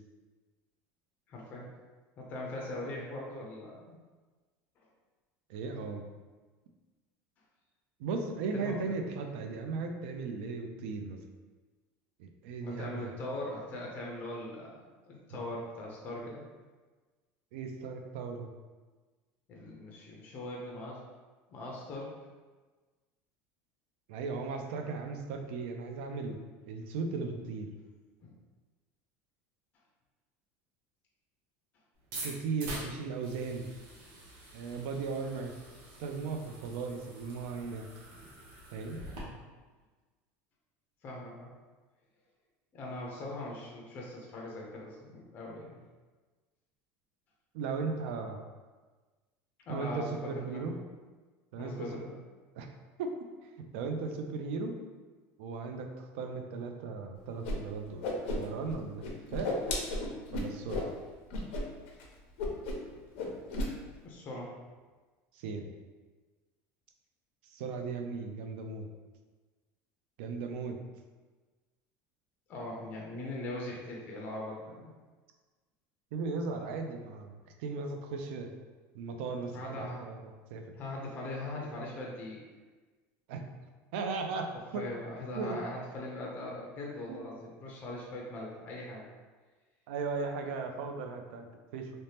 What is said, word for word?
حرفيا. هتعمل فيها صواريخ برضه ولا ايه اه. بص اي حاجه تانية تفكر؟ تتحط عادي، اهم حاجه تعمل اللي هي بتطير مثلا، هي دي اهم هتعمل حاجه. التاور، هت- هتعمل اللي هو ال- التاور بتاع ستارك ده. ايه ستارك تاور ده؟ ال- مش مش هو يا ابني معاه معاه ستارك. ايوه هو مع ستارك، انا عامل ستارك ليه؟ انا عايز اعمل السوت اللي بتطير. تطير، تشيل اوزان، بادي ارمر، يستخدموها في الفضاء، يستخدموها هنا، فاهم؟ فاهمك اه. انا بصراحة مش انترستد في حاجة زي كده قوي يعني. لو انت لو انت انا سوبر هثبت لك. هيرو، لو انت هثبت سوب... لك. لو انت السوبر هيرو وعندك تختار من التلاتة تلات خيارات دول، الطيران ولا الاختفاء ولا السرعة؟ السرعة. سيم. السرعة دي يا ابني جامدة موت، جامدة موت. اه يعني مين اللي عاوز يختفي؟ ايه العبط ده؟ اختفي يظهر عادي، ما اختفي مثلا تخش المطار مثلا هقعد بتاعك ه- تسافر. ههدف عليه ههدف عليه شوية دقيق. حرفيا ههد- ههدف عليه بقى ده بجد والله العظيم، رش عليه شوية ملح أي حاجة. ايوه اي حاجة باودر هت- هتقفشه.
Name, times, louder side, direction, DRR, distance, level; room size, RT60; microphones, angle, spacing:
voice 1, 1.3-1.7 2.2-4.0 8.5-8.7 12.6-14.8 15.1-16.4 19.5-21.0 21.5-22.1 28.2-28.3 41.0-41.5 42.7-45.8 49.7-50.7 51.6-52.2 64.0-64.5 72.5-74.9 79.5-80.0 80.8-82.4 84.7-89.0 90.6-90.7, left 1 dB, 25° left, -3 dB, 0.4 m, -40 dB
voice 2, 5.5-6.0 8.0-11.2 12.2-13.1 17.5-18.5 24.1-26.4 26.7-27.7 32.2-33.7 34.5-35.5 36.0-37.9 38.7-39.0 47.5-48.4 49.7-50.7 51.5-51.9 52.5-52.7 53.0-53.1 53.4-54.7 55.4-58.0 58.3-59.0 59.3-59.5 60.3-60.9 65.3-65.7 67.5-68.9 70.2-70.8 76.1-78.5 78.9-79.6 80.0-80.2 80.5-80.6 83.3-83.4 83.9-84.8 85.3-85.6 87.1-87.2 89.9-91.5 91.7-91.9, right 4 dB, 75° right, 5 dB, 0.4 m, -37 dB
sound 1, 32.0-39.2, right 1 dB, 50° right, 0.7 m, -46 dB
Whoosh swoosh swish, 57.4-57.5 57.8-58.7 59.0-60.9 61.3-61.6 61.9-62.0 62.4-62.9 63.1-63.7, left 2 dB, 90° left, 0.5 m, -33 dB
2.7 x 2.0 x 3.2 m, 1.3 s
cardioid pair, 175°, 6 cm